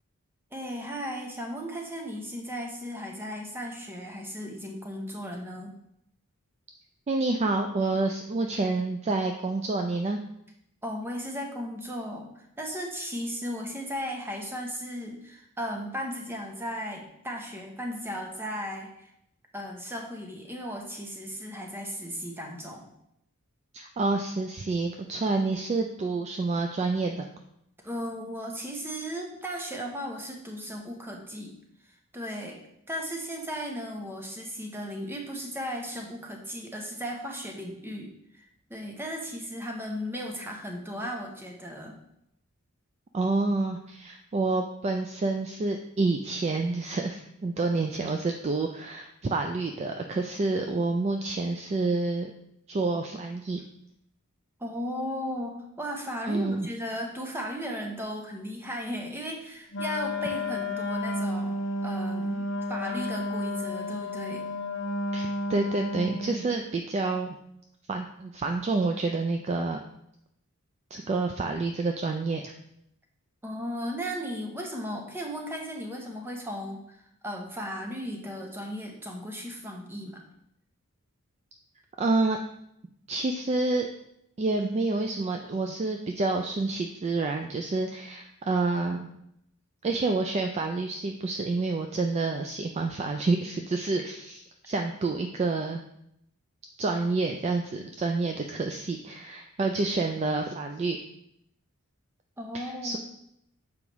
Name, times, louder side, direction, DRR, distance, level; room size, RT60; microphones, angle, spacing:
voice 1, 0.5-5.8 10.8-19.1 19.5-22.9 27.8-31.5 32.1-32.6 32.9-38.4 38.7-42.0 54.6-61.6 61.8-64.5 73.4-77.0 77.2-80.2 102.4-103.0, equal, 10° right, 1 dB, 0.8 m, -36 dB
voice 2, 7.1-10.2 23.7-27.3 43.1-52.3 52.7-53.6 56.3-56.7 65.1-67.4 67.9-69.8 70.9-72.5 82.0-82.4 83.1-83.9 84.4-89.1 89.8-95.8 96.8-101.0 102.5-103.0, right 3 dB, 30° right, 4 dB, 0.3 m, -28 dB
Wind instrument woodwind instrument, 59.7-66.4, left 1 dB, 60° left, 0.7 m, -31 dB
6.9 x 4.7 x 3.0 m, 0.77 s
head